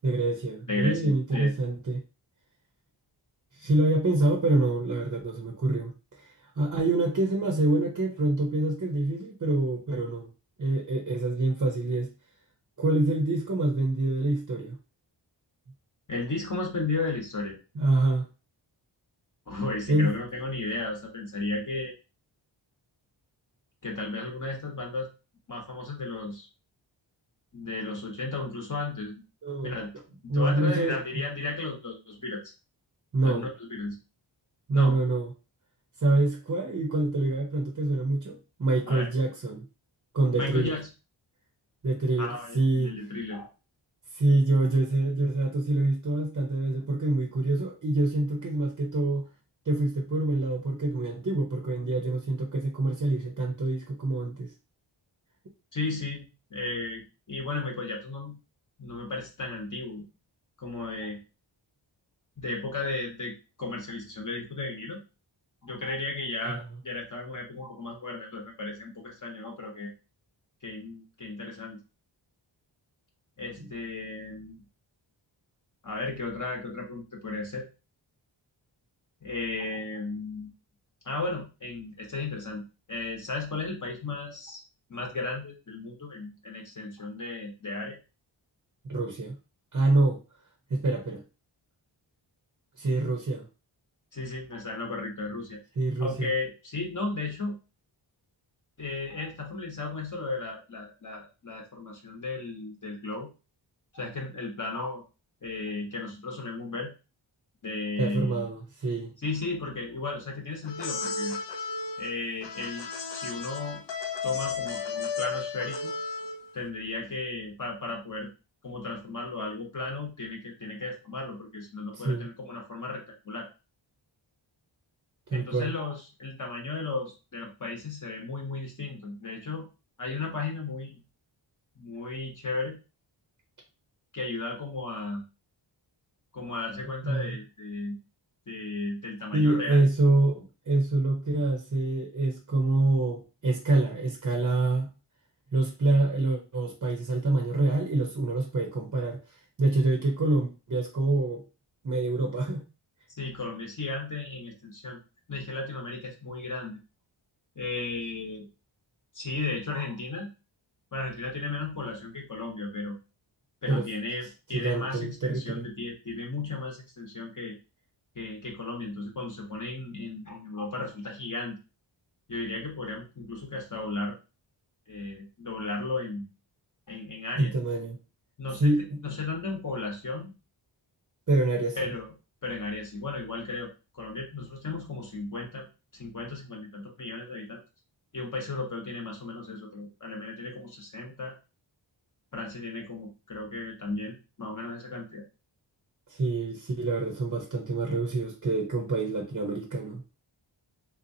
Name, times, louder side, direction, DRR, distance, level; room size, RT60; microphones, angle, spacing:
voice 1, 0.0-2.0 3.6-10.3 10.6-12.1 12.8-14.8 17.8-18.3 19.9-20.2 29.4-29.8 30.3-31.0 33.1-33.5 34.7-35.3 36.0-39.6 40.1-40.8 41.8-42.9 44.1-49.2 49.7-54.5 66.4-66.6 73.6-73.7 88.9-89.4 89.7-90.2 90.7-91.2 92.8-93.4 95.8-96.3 108.0-109.1 121.9-122.3 125.3-125.7 137.0-137.4 139.3-144.9 145.5-151.4 151.8-152.6 163.7-163.9 164.5-165.7 177.4-178.0 178.6-179.0 181.3-181.9 196.1-200.0, right 2 dB, 35° right, 1 dB, 0.7 m, -26 dB
voice 2, 0.7-1.5 16.1-17.6 19.5-21.9 23.8-25.1 25.5-26.5 27.5-29.2 29.6-29.9 30.2-32.5 33.2-34.0 34.7-35.0 38.9-39.1 40.4-40.9 42.2-43.5 55.7-58.4 58.8-60.0 60.6-61.2 62.4-65.0 65.6-66.6 66.8-69.9 70.6-71.8 73.4-74.6 75.8-77.7 79.2-80.5 81.0-84.6 84.9-88.0 94.1-95.6 96.0-97.6 98.8-103.3 103.9-105.0 105.4-106.9 107.6-108.5 109.2-111.4 112.0-113.8 114.2-115.9 116.5-118.3 118.6-123.5 125.3-129.7 130.0-131.0 131.8-132.8 134.1-135.2 136.3-138.0 138.5-139.8 153.1-155.0 155.3-156.8 157.6-158.5 159.1-160.3 160.9-163.0 163.6-167.5 168.1-171.6 172.3-174.2 174.9-176.3 176.9-177.5 178.4-180.3 181.7-182.1 182.4-185.7 185.9-187.6 188.1-191.3 192.3-195.2, left 3 dB, 40° left, 0 dB, 0.9 m, -35 dB
sound 1, 110.6-116.5, left 5 dB, 60° left, 0.5 m, -34 dB
3.6 x 2.7 x 2.7 m, 0.30 s
wide cardioid pair, 115°, 48 cm